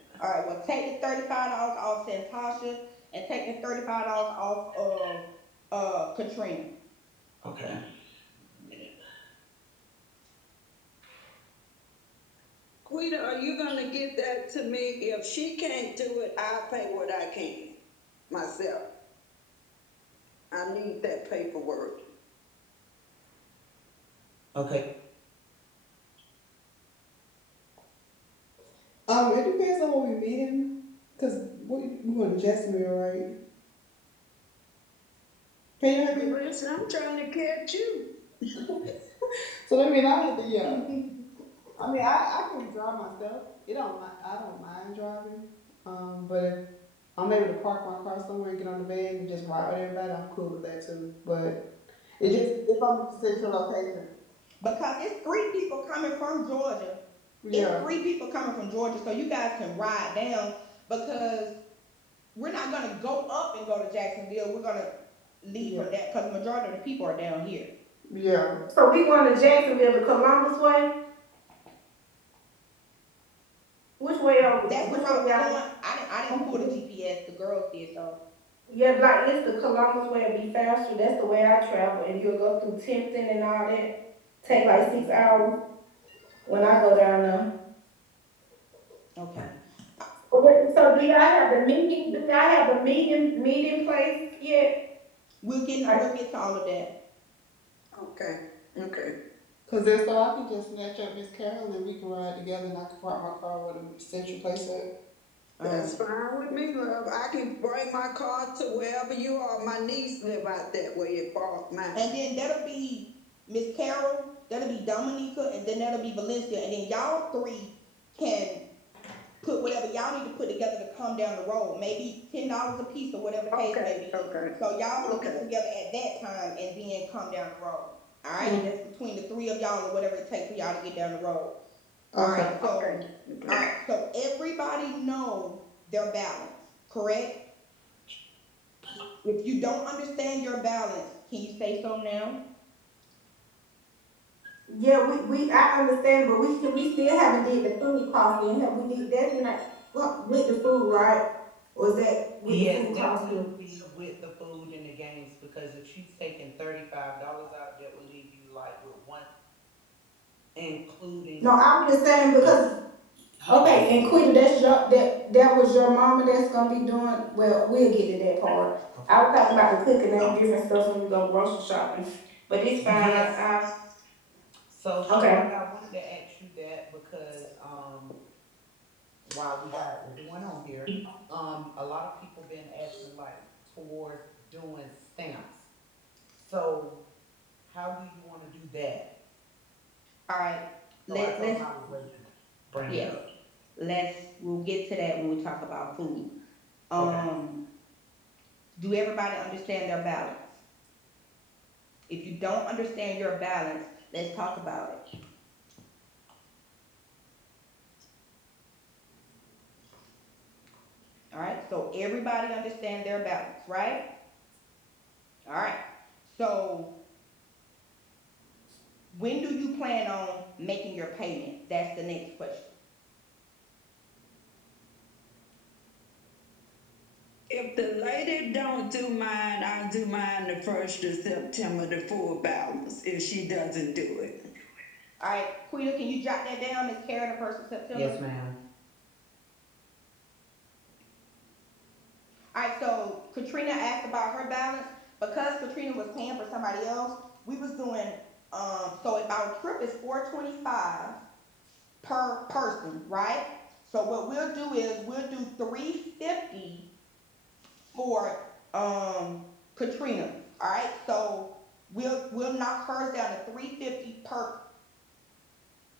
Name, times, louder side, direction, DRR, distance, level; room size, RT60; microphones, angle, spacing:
voice 1, 0.2-2.8 3.1-5.2 5.7-6.7 40.6-41.0 41.4-41.5 54.6-57.0 57.5-61.6 62.4-65.0 65.4-67.7 74.6-78.2 84.5-84.6 84.9-85.1 89.2-89.5 95.4-97.0 105.6-106.0 111.9-113.0 113.5-117.7 118.1-118.6 119.4-124.0 124.6-127.9 128.2-128.7 129.0-131.5 132.2-133.0 133.5-135.6 135.9-136.5 136.9-137.4 138.8-142.4 179.3-179.4 179.7-179.9 182.8-183.1 190.3-190.7 191.1-191.6 192.9-193.1 193.8-196.3 196.9-197.6 198.8-200.4 202.1-203.8 204.1-205.0 211.3-214.1 215.5-215.9 216.4-216.9 219.1-222.6 234.8-234.9 235.2-238.1 242.5-248.2 248.5-251.2 252.0-253.6 253.9-256.8 257.9-259.4 259.8-261.6 261.9-264.5, equal, 5° left, -3 dB, 0.4 m, -32 dB
voice 2, 7.4-8.3 8.6-9.3 13.7-13.8 24.5-24.8 138.1-138.2 138.8-139.0 152.5-159.2 160.6-161.5 162.4-162.5 163.7-164.1 168.9-169.0 172.8-173.3 174.8-178.1 179.2-180.9 181.3-182.1 182.3-183.4 183.8-184.2 184.5-184.9 185.2-185.4 186.5-187.0 187.7-189.0 191.1-192.2 192.7-193.2 197.0-197.2 204.1-204.3 237.9-238.5, right 1 dB, 25° right, -1 dB, 0.9 m, -36 dB
voice 3, 12.9-17.7 18.3-18.9 20.5-21.9 36.2-38.1 38.4-38.6 97.9-98.4 98.7-99.1 105.6-112.0 123.5-124.5 125.1-125.4 132.6-133.0 133.3-133.6 227.5-234.3, left 5 dB, 80° left, 5 dB, 0.5 m, -31 dB
voice 4, 29.1-30.7 31.2-33.2 35.8-36.3 38.6-38.7 39.3-40.8 41.8-43.4 43.7-45.4 45.9-46.5 47.2-51.5 52.2-54.0 57.4-57.9 65.6-65.9 68.1-68.6 99.7-104.8 119.0-119.2 125.0-125.1 128.4-128.6 132.1-132.4 133.6-133.7, left 1 dB, 30° left, -1 dB, 0.7 m, -28 dB
voice 5, 68.8-70.9 74.0-74.7 75.1-75.4 76.3-76.7 78.7-83.9 84.4-85.5 86.5-87.5 90.3-94.1 94.4-94.7 95.9-96.0 144.7-149.6 149.9-151.2 151.8-153.4 161.4-162.7 163.4-168.7 169.1-172.2 172.5-173.6 175.1-175.4 180.9-181.0, right 2 dB, 60° right, -2 dB, 1.0 m, -21 dB
2.9 x 2.2 x 2.9 m, 0.73 s
cardioid pair, 90°, 20 cm